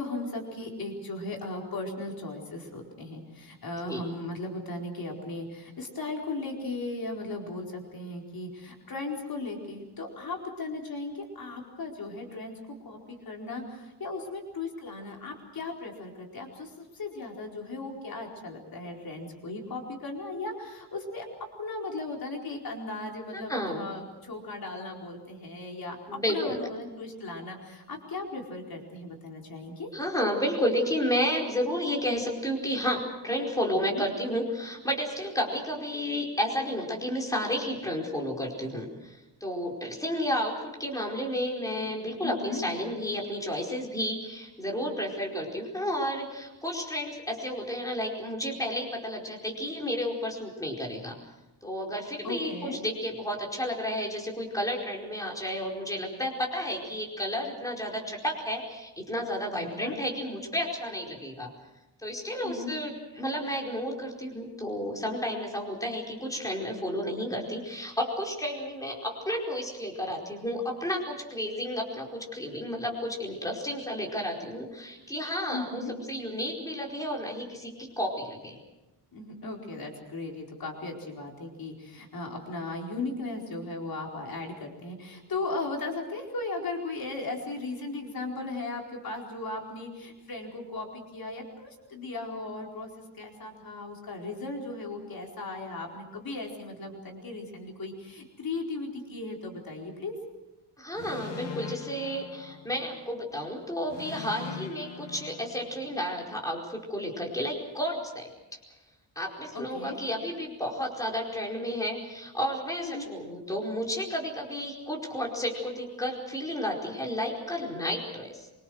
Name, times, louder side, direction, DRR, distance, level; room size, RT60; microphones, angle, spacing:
voice 1, 0.0-12.6 12.8-21.2 21.6-29.9 33.9-34.0 42.2-42.6 52.2-52.8 59.6-60.0 62.4-62.7 75.5-75.9 79.1-92.9 93.2-100.1 109.5-110.0 112.8-113.1, left 2 dB, 55° left, 0 dB, 4.6 m, -37 dB
voice 2, 23.3-23.8 26.1-26.6 29.9-51.2 51.6-61.5 62.0-78.6 100.8-108.2 108.5-108.6 109.1-118.5, equal, 10° left, -1 dB, 4.7 m, -32 dB
sound 1, 100.9-103.1 103.9-106.1, left 6 dB, 80° left, 2.3 m, -42 dB
25.0 x 24.5 x 6.5 m, 1.0 s
wide cardioid pair, 145°, 41 cm